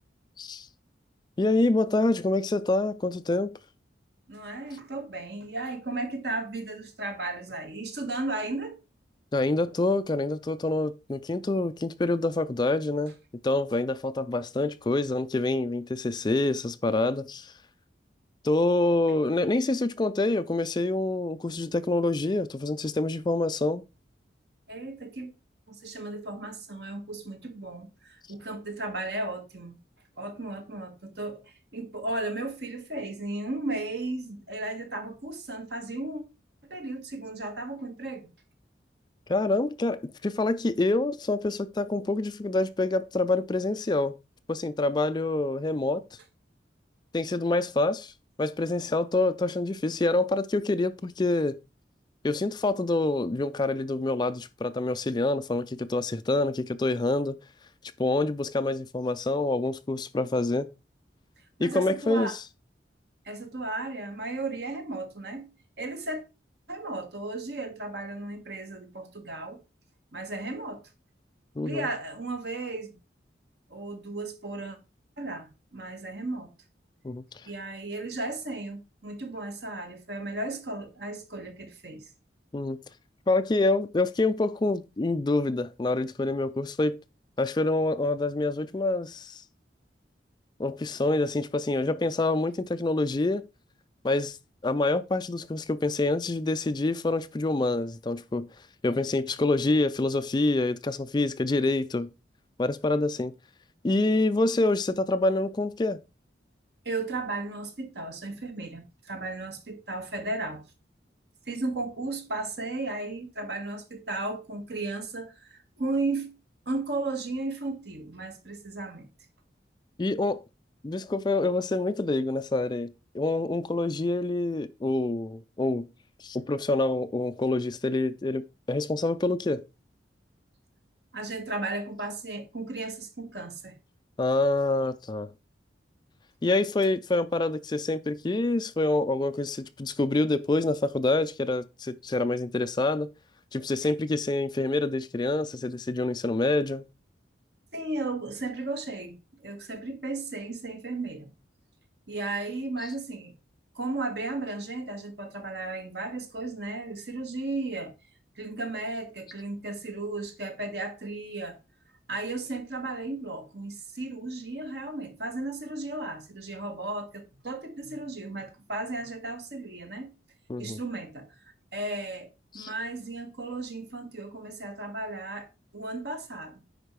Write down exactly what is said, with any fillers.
E aí, boa tarde, como é que você tá? Quanto tempo? Não é? Estou bem. E aí, como é que tá a vida dos trabalhos aí? Estudando ainda? Ainda tô, cara, ainda tô, tô no, no quinto, quinto período da faculdade, né? Então ainda falta bastante coisa, ano que vem vem T C C, essas paradas. Tô, ne- nem sei se eu te contei, eu comecei um curso de tecnologia, tô fazendo sistemas de informação. Eita, que um sistema de informação é um curso muito bom. O campo de trabalho é ótimo. Ótimo, ótimo, ótimo. Tô- em- Olha, meu filho fez em um mês, ele ainda estava cursando, fazia um período, segundo, já estava com emprego. Caramba, cara, te falar que eu sou uma pessoa que tá com um pouco de dificuldade de pegar trabalho presencial. Tipo assim, trabalho remoto tem sido mais fácil, mas presencial tô, tô achando difícil. E era uma parada que eu queria porque eu sinto falta do, de um cara ali do meu lado, tipo, pra estar me auxiliando, falando o que que eu tô acertando, o que que eu tô errando, tipo, onde buscar mais informação, alguns cursos pra fazer. E Mas como é essa que foi tua, isso? essa tua área, a maioria é remoto, né? Ele sempre é remoto. Hoje ele trabalha numa empresa de Portugal, mas é remoto. Uhum. Via- Uma vez ou duas por ano, trabalhar, mas é remoto. Uhum. E aí ele já é sênior. Muito bom essa área. Foi a melhor escola, a escolha que ele fez. Uhum. Fala que eu, eu fiquei um pouco em dúvida na hora de escolher meu curso, foi, acho que foi uma, uma das minhas últimas opções, assim, tipo assim, eu já pensava muito em tecnologia, mas a maior parte dos cursos que eu pensei antes de decidir foram, tipo, de humanas. Então, tipo, eu pensei em psicologia, filosofia, educação física, direito, várias paradas assim. E você hoje, você tá trabalhando com o quê? Eu trabalho no hospital, eu sou enfermeira. Trabalho no Hospital Federal. Fiz um concurso, passei, aí trabalho no hospital com criança com inf- oncologia infantil, mais precisamente. E, on- desculpa, eu, eu vou ser muito leigo nessa área aí. O oncologia, ele, o, o, o profissional o oncologista, ele, ele é responsável pelo quê? A gente trabalha com paciente, com crianças com câncer. Ah, tá. E aí foi, foi uma parada que você sempre quis? Foi al- alguma coisa que você tipo, descobriu depois na faculdade, que era, você, você era mais interessada? Tipo, você sempre quis ser enfermeira desde criança, você decidiu no ensino médio? Sim, eu sempre gostei. Eu sempre pensei em ser enfermeira. E aí, mas assim, como é bem abrangente, a gente pode trabalhar em várias coisas, né? Cirurgia, clínica médica, clínica cirúrgica, pediatria. Aí eu sempre trabalhei em bloco, em cirurgia realmente, fazendo a cirurgia lá, cirurgia robótica, todo tipo de cirurgia. Os médicos fazem, a gente auxilia, né? Uhum. Instrumenta. É, mas em oncologia infantil eu comecei a trabalhar o ano passado.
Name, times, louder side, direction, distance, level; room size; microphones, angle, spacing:
voice 1, 1.4-3.5 9.3-13.1 13.4-17.5 18.4-23.8 39.3-44.1 44.5-46.0 47.1-48.1 48.4-51.6 52.2-57.4 58.0-60.7 61.6-62.4 71.6-71.9 77.0-77.2 82.5-82.8 83.3-87.0 87.4-89.4 90.6-93.4 94.0-94.4 94.6-98.5 98.8-102.1 102.6-103.3 103.8-106.0 120.0-120.4 120.8-125.9 126.2-129.6 134.2-135.3 136.4-143.1 143.5-146.8 170.5-170.8 172.5-172.7, left 2 dB, 25° left, 0.4 m, -26 dB
voice 2, 4.3-8.8 24.7-25.3 25.7-29.8 30.2-36.2 36.6-38.3 61.6-62.4 63.3-65.5 65.8-66.2 66.7-69.6 70.1-70.8 71.7-73.0 73.7-74.8 75.2-76.5 77.4-82.1 106.9-110.6 111.5-116.3 116.7-119.1 131.1-133.7 147.7-151.3 152.1-153.3 153.8-157.9 158.4-161.6 162.1-170.1 170.6-171.3 171.7-172.3 172.5-175.5 175.7-176.6, right 2 dB, 60° right, 1.7 m, -35 dB
10.0 x 4.4 x 4.7 m
head